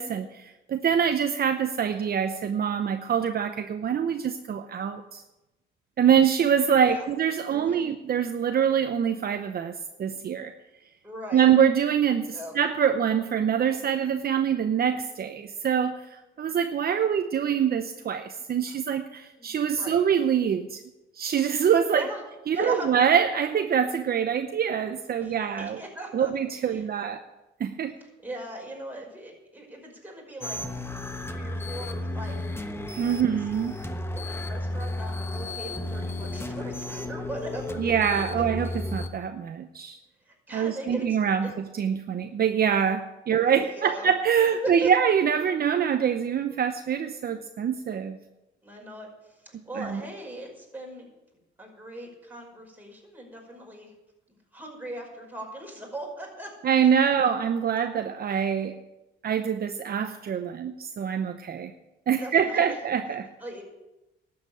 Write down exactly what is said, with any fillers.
And, but then I just had this idea. I said, Mom, I called her back. I go, why don't we just go out? And then she was like, there's only, there's literally only five of us this year. Right. And we're doing a Yep. separate one for another side of the family the next day. So I was like, why are we doing this twice? And she's like, she was so Right. relieved. She just was like, Yeah, you know yeah. what? I think that's a great idea. So yeah, we'll be doing that. Yeah, you know, if it if if it's gonna be like three or four or five kids hmm in a restaurant, not okay to thirty bucks a person or whatever. Yeah. Oh, I hope it's not that much. I God, was thinking it's around it fifteen, twenty, but yeah, you're right. yeah. But yeah, you never know nowadays. Even fast food is so expensive. I know it. Well, Um, hey, it's been a great conversation and definitely hungry after talking, so I know. I'm glad that I I did this after Lent, so I'm okay. definitely. Like,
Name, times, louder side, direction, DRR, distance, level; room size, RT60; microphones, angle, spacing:
voice 1, 0.0-5.2 6.0-10.5 11.3-20.8 21.1-22.0 22.5-25.8 26.1-27.2 27.6-28.0 33.0-33.8 37.8-40.0 40.5-48.2 49.8-50.0 56.6-58.8 59.2-61.7 62.1-63.3, right 8 dB, 50° right, 7 dB, 0.8 m, -25 dB
voice 2, 7.5-7.9 11.0-11.5 12.3-12.5 19.4-19.5 19.8-20.0 21.9-22.2 22.5-22.9 25.2-26.3 26.7-26.8 28.2-30.8 31.3-33.2 34.1-38.5 40.2-41.5 43.3-44.1 44.6-44.9 48.6-51.1 51.6-53.9 54.3-56.5 62.2-62.8 63.4-63.6, right 1 dB, 10° right, -1 dB, 5.4 m, -39 dB
sound 1, 30.4-39.1, left 1 dB, 10° left, 1.1 m, -33 dB
12.0 x 7.8 x 8.7 m, 0.98 s
cardioid pair, 90°, 20 cm